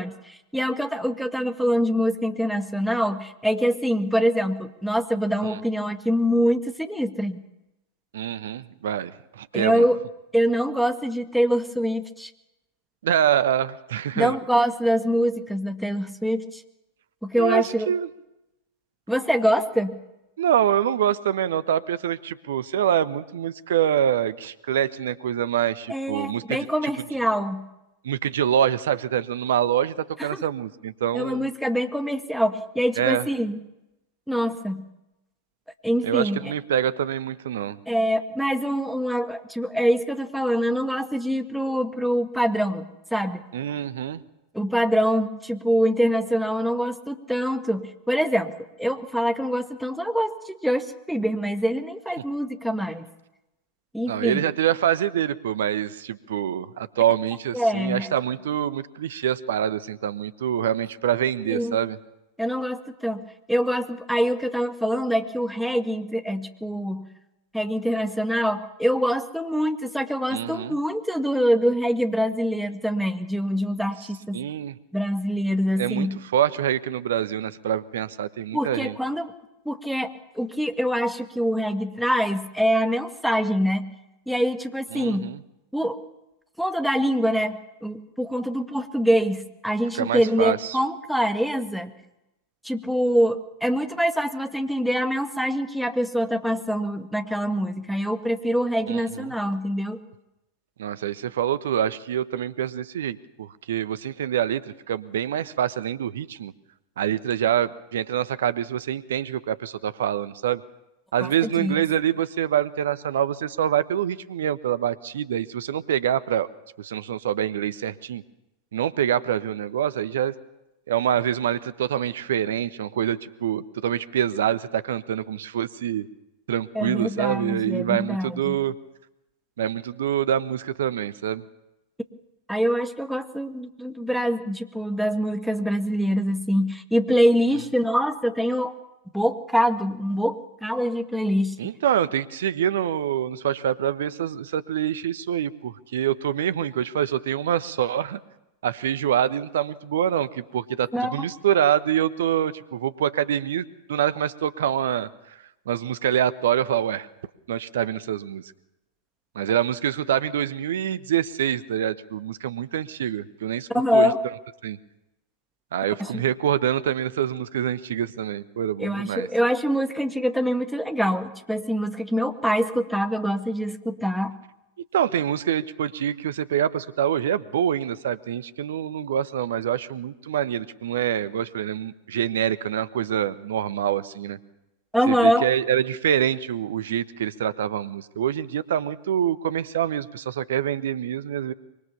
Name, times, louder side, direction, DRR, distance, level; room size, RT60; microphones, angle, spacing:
voice 1, 0.0-7.4 9.5-10.0 10.3-12.3 14.2-16.6 17.2-17.9 19.1-19.9 25.9-27.6 30.2-30.3 31.1-33.6 34.3-34.8 35.8-36.5 37.9-43.4 44.5-48.5 48.8-53.0 53.9-54.4 57.5-58.1 61.5-61.8 62.4-67.1 67.5-74.4 74.9-76.2 78.5-79.3 79.7-83.9 84.3-85.3 85.7-86.0 86.6-91.9 92.6-100.0 111.2-111.3 111.6-111.8 126.8-128.6 132.5-138.7 139.1-141.5 150.9-151.2 163.7-164.2 166.0-166.2 168.8-174.3 184.9-185.4, equal, ahead, 7 dB, 2.2 m, -24 dB
voice 2, 8.1-9.8 13.0-14.4 17.4-18.1 20.4-26.6 28.0-29.9 30.2-31.5 33.0-33.2 36.0-37.8 43.5-44.2 54.1-62.0 70.3-70.8 74.3-74.8 75.8-78.9 84.9-85.4 89.9-90.8 98.9-99.3 100.8-104.6 104.9-106.5 107.0-110.6 111.1-116.5 116.8-118.2 118.7-120.3 120.9-126.1 126.5-128.7 129.6-131.4 141.6-148.2 148.6-155.1 155.7-157.1 157.5-158.4 159.3-164.1 164.6-164.8 165.7-169.3 174.9-184.4 185.1-191.5, right 10 dB, 60° right, 15 dB, 1.1 m, -25 dB
24.5 x 24.0 x 7.1 m, 0.92 s
figure-of-eight pair, 90°, 0 cm